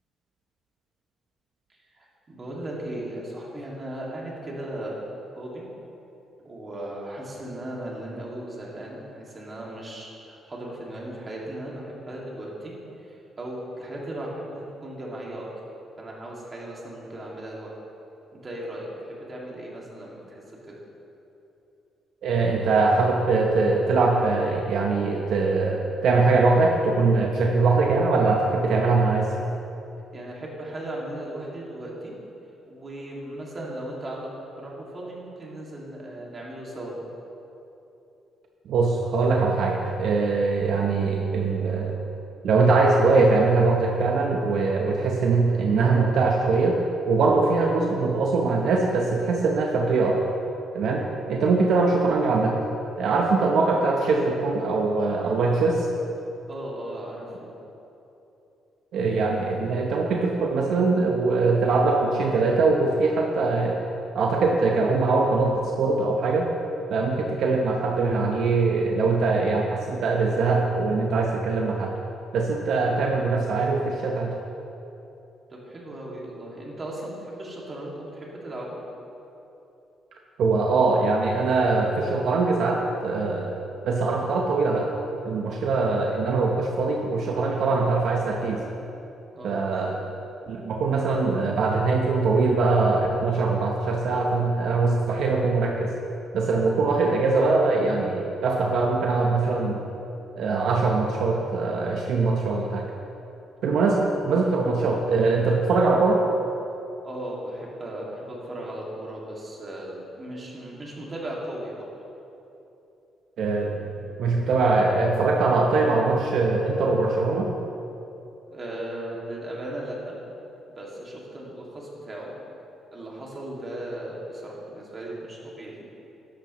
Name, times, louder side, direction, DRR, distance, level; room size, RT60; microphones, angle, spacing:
voice 1, 1.7-5.0 5.3-5.6 6.4-15.5 16.0-17.8 18.3-20.7 30.1-32.1 32.7-34.3 34.6-36.9 56.5-57.5 75.5-78.8 89.3-89.9 107.0-111.9 118.5-120.2 120.7-122.3 122.9-125.8, right 1 dB, 25° right, -3 dB, 2.2 m, -37 dB
voice 2, 22.2-29.3 38.7-42.0 42.4-50.2 50.7-52.6 53.0-55.9 58.9-63.8 64.1-66.5 66.9-71.9 72.3-74.3 80.4-83.5 83.8-84.9 85.2-88.6 89.4-90.0 90.5-96.0 96.3-99.8 100.4-102.8 103.6-106.3 113.4-113.9 114.2-117.5, right 3 dB, 65° right, 0 dB, 0.9 m, -22 dB
13.0 x 11.5 x 3.1 m, 2.9 s
cardioid pair, 155°, 0 cm